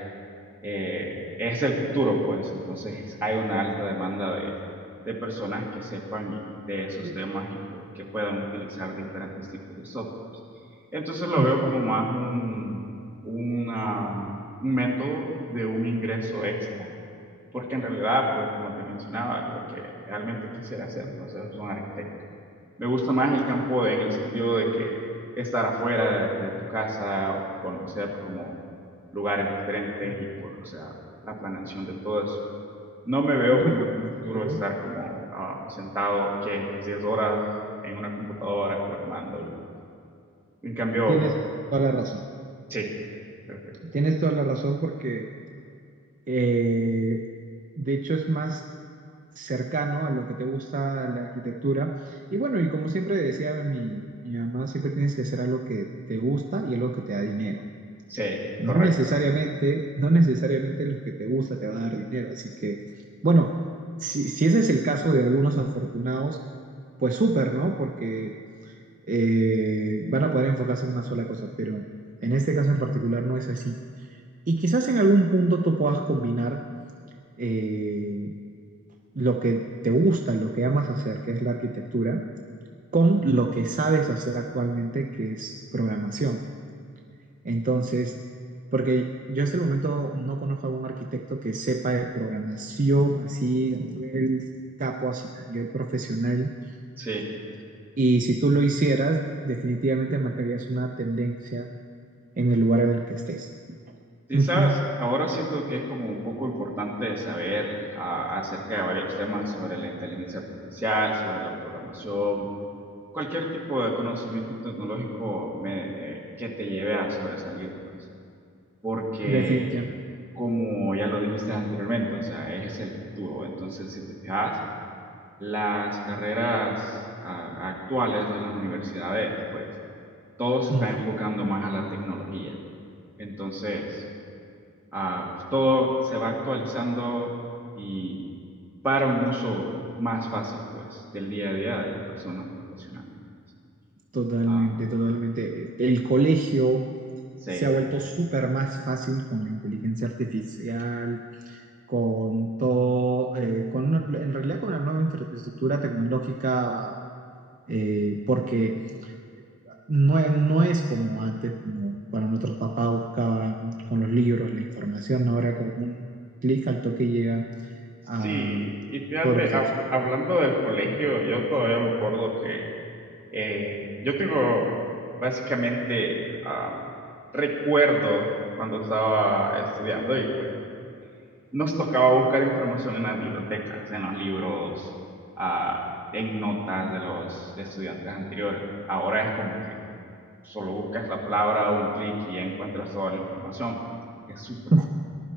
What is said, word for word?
eh, es el futuro, pues. Entonces hay una alta demanda de, de personas que sepan de esos temas y que puedan utilizar diferentes tipos de software. Entonces lo veo como más un, una, un método de un ingreso extra, porque en realidad, pues, como te mencionaba, lo que realmente quisiera hacer, entonces soy un arquitecto. Me gusta más el campo en el sentido de que estar afuera de, de tu casa, conocer como lugares diferentes y, pues, o sea, la planeación de todo eso. No me veo como en el futuro estar como uh, sentado que diez horas en una computadora programando. En cambio, tienes toda la razón. Sí, perfecto. Tienes toda la razón porque eh, de hecho es más cercano a lo que te gusta la arquitectura. Y bueno, y como siempre decía mi, mi mamá, siempre tienes que hacer algo que te gusta y algo que te da dinero. Sí, no necesariamente, no necesariamente lo que te gusta te va a dar dinero. Así que, bueno, si, si ese es el caso de algunos afortunados, pues súper, ¿no? Porque Eh, van a poder enfocarse en una sola cosa, pero en este caso en particular no es así. Y quizás en algún punto tú puedas combinar eh, lo que te gusta, lo que amas hacer, que es la arquitectura, con lo que sabes hacer actualmente, que es programación. Entonces, porque yo hasta el momento no conozco a algún arquitecto que sepa de programación, así, a nivel capo, así, a nivel profesional. Sí. Y si tú lo hicieras, definitivamente marcarías una tendencia en el lugar en el que estés. Sí, sabes, ahora siento que es como un poco importante saber uh, acerca de varios temas sobre la inteligencia artificial, sobre la programación, cualquier tipo de conocimiento tecnológico me, eh, que te lleve a sobresalir. Pues. Porque, como ya lo dijiste anteriormente, o sea, es el futuro. Entonces, si te fijas, las carreras uh, actuales de las universidades, pues todo se está enfocando más a la tecnología. Entonces, uh, todo se va actualizando y para un uso más fácil, pues, del día a día de las personas profesionales. Totalmente, uh, totalmente. El colegio sí. se ha vuelto súper más fácil con la inteligencia artificial, con todo, eh, con una, en realidad con la nueva infraestructura tecnológica, eh, porque no, no es como antes, como para nuestros papás buscaban con los libros la información, ahora con un clic al toque llega a... Sí, y fíjate, a, hablando del colegio, yo todavía me acuerdo que eh, yo tengo básicamente uh, recuerdo cuando estaba estudiando y nos tocaba buscar información en las bibliotecas, en los libros, uh, en notas de los estudiantes anteriores. Ahora es como que solo buscas la palabra o un clic y ya encuentras toda la información. Es súper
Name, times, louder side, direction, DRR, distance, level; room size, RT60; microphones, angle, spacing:
voice 1, 0.6-4.5 5.1-9.5 9.8-10.1 10.9-12.8 13.2-14.3 14.6-16.9 17.5-22.1 22.8-25.0 25.3-28.5 29.1-30.9 31.2-32.4 33.1-33.9 34.2-37.5 37.8-39.5 40.6-41.2 42.7-42.9 43.5-43.7 58.1-58.9 97.0-97.3 104.3-104.7 105.0-110.4 110.7-112.5 113.1-117.9 118.8-119.7 120.4-122.9 123.2-124.6 125.4-127.0 127.2-129.7 130.4-132.5 133.2-134.0 134.9-137.3 137.8-138.2 138.8-139.7 140.0-142.4 142.9-143.2 144.5-144.7 147.4-147.7 168.2-168.7 168.9-172.6 173.3-174.7 175.2-176.8 177.3-178.3 178.6-180.6 181.5-184.9 185.4-185.8 186.1-188.6 188.9-189.8 190.4-193.8 194.3-194.8, right 1 dB, 10° right, -4 dB, 1.9 m, -28 dB
voice 2, 34.2-34.6 41.1-41.3 41.7-42.2 43.8-45.3 46.3-47.2 47.8-48.6 49.4-57.6 58.6-62.8 63.2-63.5 64.0-66.4 67.0-68.3 68.7-68.8 69.1-71.8 72.2-73.8 74.5-76.6 77.4-78.3 79.2-82.2 82.9-86.4 87.4-88.2 88.7-94.5 94.8-96.5 98.0-101.7 102.4-103.5 104.3-104.8 119.2-119.9 130.7-130.9 144.1-146.8 147.5-151.2 151.5-157.0 157.7-158.8 159.0-159.1 159.7-166.0 166.4-167.7 168.1-168.7 169.2-169.6 194.7-194.9, right 2 dB, 35° right, 3 dB, 0.5 m, -25 dB
19.0 x 11.5 x 4.4 m, 2.4 s
head